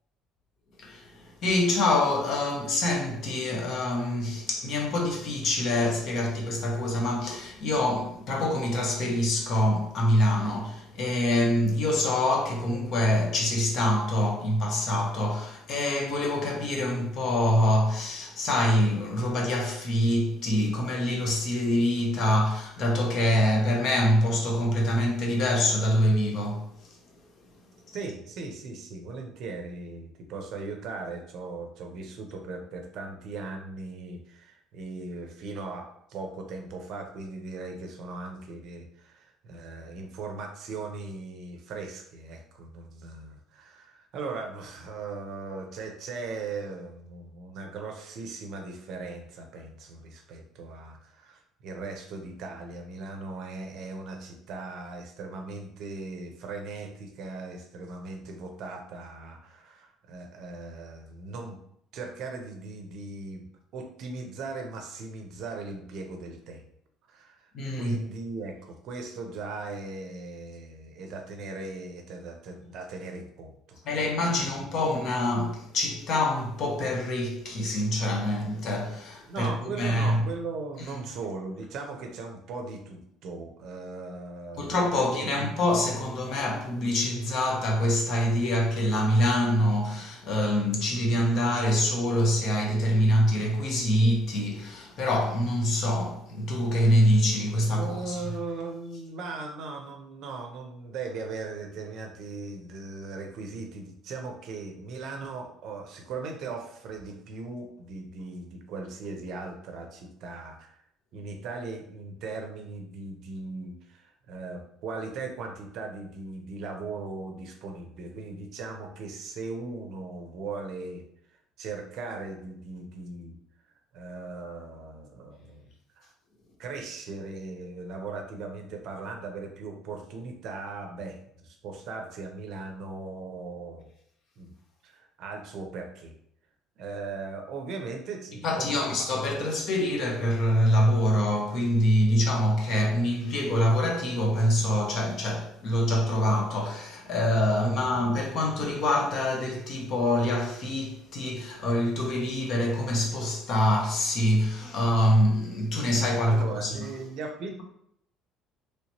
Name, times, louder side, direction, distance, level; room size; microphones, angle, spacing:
voice 1, 0.8-26.7 27.9-28.0 67.5-68.0 73.9-80.2 84.6-98.2 138.4-156.7, left 1 dB, 45° left, 0.7 m, -25 dB
voice 2, 27.9-61.6 61.9-63.5 63.7-66.6 67.1-67.5 67.8-74.0 79.3-85.3 97.7-110.8 111.1-121.0 121.6-123.4 123.9-126.1 126.6-133.9 134.4-134.5 134.8-136.1 136.8-138.9 139.4-139.5 147.5-147.6 156.2-157.6, right 3 dB, 50° right, 0.6 m, -38 dB
3.1 x 2.9 x 2.9 m
cardioid pair, 170°, 0 cm